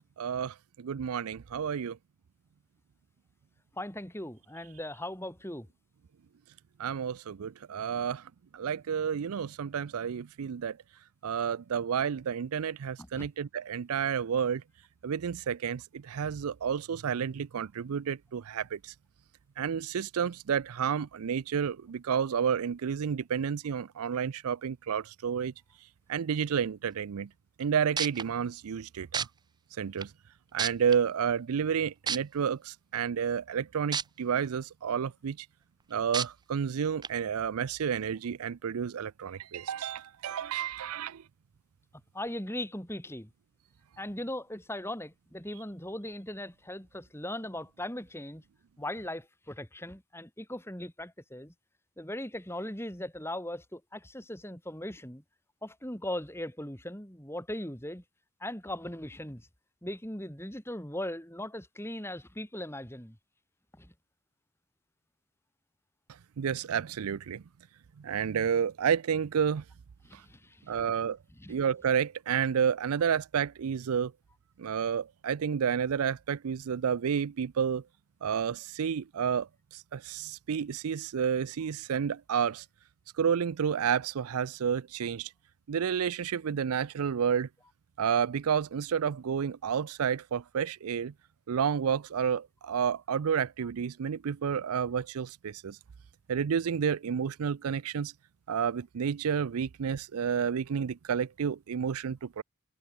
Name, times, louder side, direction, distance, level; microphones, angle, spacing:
voice 1, 0.2-2.0 6.8-8.2 8.5-10.8 11.2-14.6 15.0-18.9 19.6-25.5 26.1-27.3 27.6-29.3 29.8-30.1 30.5-35.5 35.9-41.2 66.4-67.4 68.0-69.6 70.7-71.2 71.5-74.1 74.6-77.8 78.2-79.5 79.7-82.6 83.2-85.3 85.7-87.5 88.0-91.1 91.5-95.8 96.3-98.1 98.5-102.4, right 7 dB, 80° right, 0.4 m, -30 dB
voice 2, 3.7-5.7 13.0-13.3 42.1-43.3 44.0-48.4 48.8-51.5 52.0-55.2 55.6-58.0 58.4-59.5 59.8-63.2 63.8-63.9 70.0-70.8 71.4-71.6, left 1 dB, 10° left, 4.1 m, -39 dB
sound 1, 27.6-27.7 28.0-28.2 29.1-29.2 30.0-30.1 30.6-30.9 32.1-32.2 33.9-34.0 34.5-34.6 36.1-36.2 37.0-37.1, right 6 dB, 20° right, 0.5 m, -29 dB
head